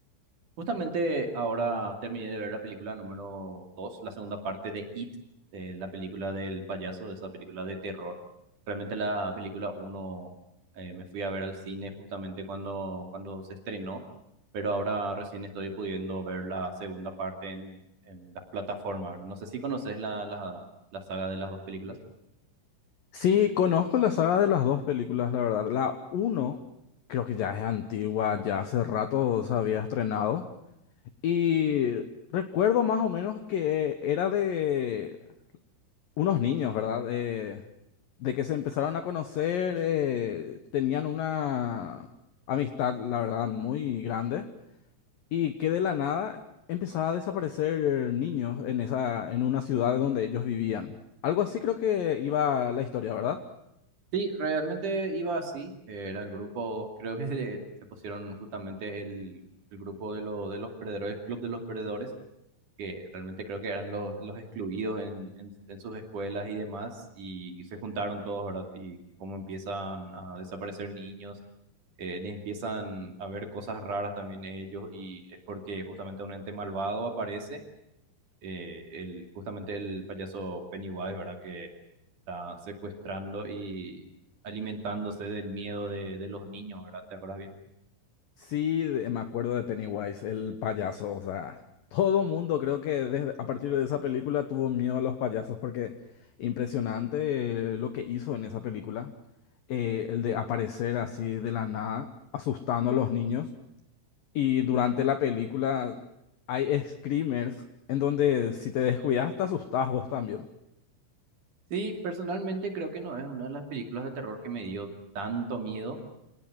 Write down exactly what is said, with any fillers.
Justamente ahora terminé de ver la película número dos, la segunda parte de It, eh, la película del payaso, de esa película de terror. Realmente la película uno eh, me fui a ver al cine justamente cuando, cuando se estrenó, pero ahora recién estoy pudiendo ver la segunda parte en, en las plataformas. No sé si conoces la, la, la saga de las dos películas. Sí, conozco la saga de las dos películas, la verdad. La uno creo que ya es antigua, ya hace rato se había estrenado. Y recuerdo más o menos que era de unos niños, ¿verdad? Eh, de que se empezaron a conocer, eh, tenían una amistad, la verdad, muy grande. Y que de la nada empezaba a desaparecer niños en esa, en una ciudad donde ellos vivían. Algo así creo que iba la historia, ¿verdad? Sí, realmente iba así. Era el grupo, creo que se, se pusieron justamente el, el grupo de, lo- de los perdedores, el club de los perdedores, que realmente creo que eran los, los excluidos en, en- en sus escuelas y demás, y, y se juntaron todos, ¿verdad? Y cómo empiezan a desaparecer niños, eh, empiezan a ver cosas raras también ellos, y es porque justamente un ente malvado aparece, eh, el, justamente el payaso Pennywise, ¿verdad? Que está secuestrando y alimentándose del miedo de, de los niños, ¿verdad? ¿Te acuerdas bien? Sí, de- me acuerdo de Pennywise, el payaso, o sea, todo mundo creo que desde, a partir de esa película tuvo miedo a los payasos porque impresionante eh, lo que hizo en esa película, eh, el de aparecer así de la nada, asustando a los niños. Y durante la película hay screamers en donde si te descuidas te asustás vos también. Sí, personalmente creo que no es una de las películas de terror que me dio tanto miedo.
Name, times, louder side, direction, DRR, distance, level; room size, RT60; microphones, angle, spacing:
voice 1, 0.7-5.1 5.5-8.1 8.7-10.3 10.8-14.0 14.5-17.8 18.1-20.7 20.9-22.0 54.1-57.6 58.0-59.4 59.7-62.1 62.8-71.3 72.0-77.6 78.4-81.7 82.3-82.6 82.8-84.0 84.4-87.5 111.7-116.0, right 2 dB, 45° right, 4 dB, 3.5 m, -35 dB
voice 2, 23.1-26.6 27.1-30.4 31.2-32.0 32.3-35.2 36.2-37.6 38.2-42.1 42.5-44.4 45.3-46.4 46.7-51.0 51.2-53.4 88.4-91.6 91.9-95.9 96.4-99.1 99.7-102.1 102.3-103.5 104.4-106.0 106.5-107.6 107.9-110.5, left 9 dB, 85° left, 10 dB, 2.0 m, -28 dB
28.5 x 18.5 x 9.1 m, 0.83 s
omnidirectional pair, 5.8 m